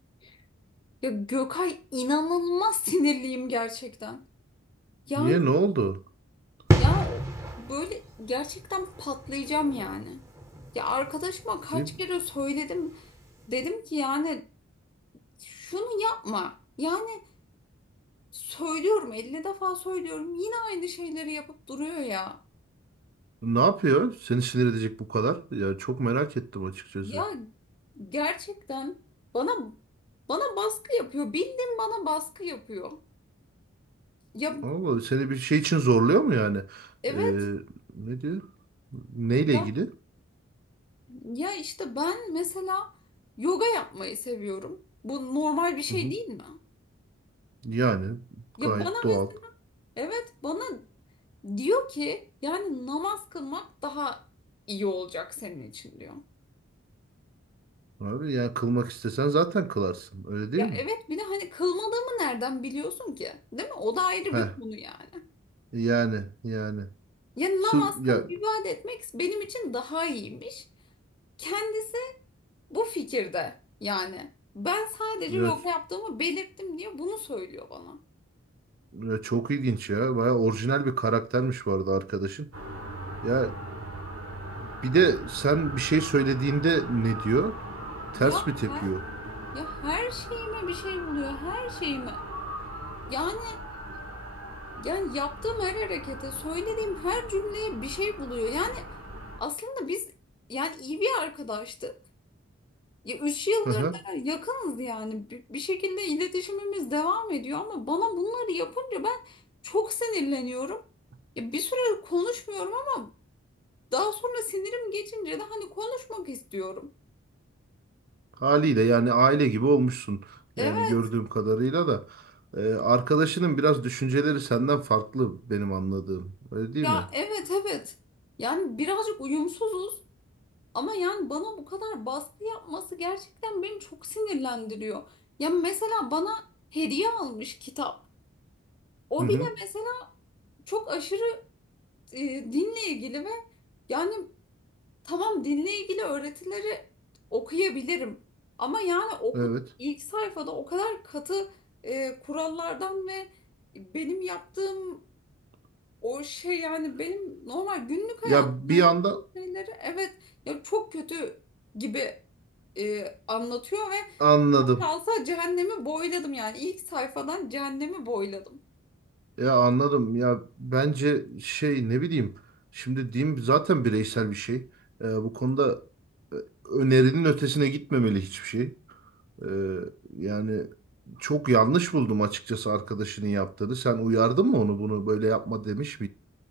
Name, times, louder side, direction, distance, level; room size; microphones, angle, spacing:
voice 1, 1.0-4.2 5.1-5.4 6.8-7.2 7.6-10.2 10.7-13.1 13.5-14.4 15.4-17.2 18.3-22.4 27.0-27.5 28.0-29.0 29.3-29.8 30.3-33.0 34.3-34.7 37.0-37.4 39.5-39.7 41.1-42.9 43.4-46.6 48.6-49.4 50.0-50.8 51.4-54.2 54.7-56.2 60.6-65.3 67.4-70.6 71.4-72.2 72.7-78.0 88.2-88.9 89.5-92.2 93.1-93.6 94.8-98.8 99.4-100.1 100.5-101.9 103.0-110.8 111.4-113.1 113.9-116.9 120.6-121.0 126.8-127.9 128.4-130.0 130.7-136.4 136.7-138.0 139.1-140.1 140.7-141.4 142.1-143.4 143.9-144.3 145.1-146.8 147.3-148.2 148.6-149.5 149.8-151.6 151.8-153.3 153.7-155.0 156.0-161.4 161.7-162.2 162.8-164.2 164.8-168.6, left 3 dB, 20° left, 0.4 m, -31 dB
voice 2, 5.2-6.0 11.7-11.9 23.4-27.2 34.6-36.9 37.1-37.6 37.9-38.5 38.9-39.9 46.0-46.1 47.6-48.2 48.6-49.3 58.0-60.8 64.3-64.5 65.7-66.9 67.7-68.2 75.3-75.5 78.9-82.5 83.2-83.6 84.6-87.6 88.1-88.4 88.8-89.0 103.7-104.0 118.4-120.2 120.6-122.0 122.5-127.0 139.2-139.5 149.3-149.6 158.2-159.2 164.2-164.8 169.4-172.3 172.7-174.6 175.0-175.8 176.3-178.7 179.4-180.7 181.2-186.1, right 4 dB, 45° right, 0.5 m, -25 dB
sound 1, 6.7-13.2 13.4-13.6, equal, 15° right, 0.8 m, -30 dB
sound 2, 82.5-99.4, right 1 dB, 80° right, 2.4 m, -39 dB
6.7 x 3.6 x 4.1 m
head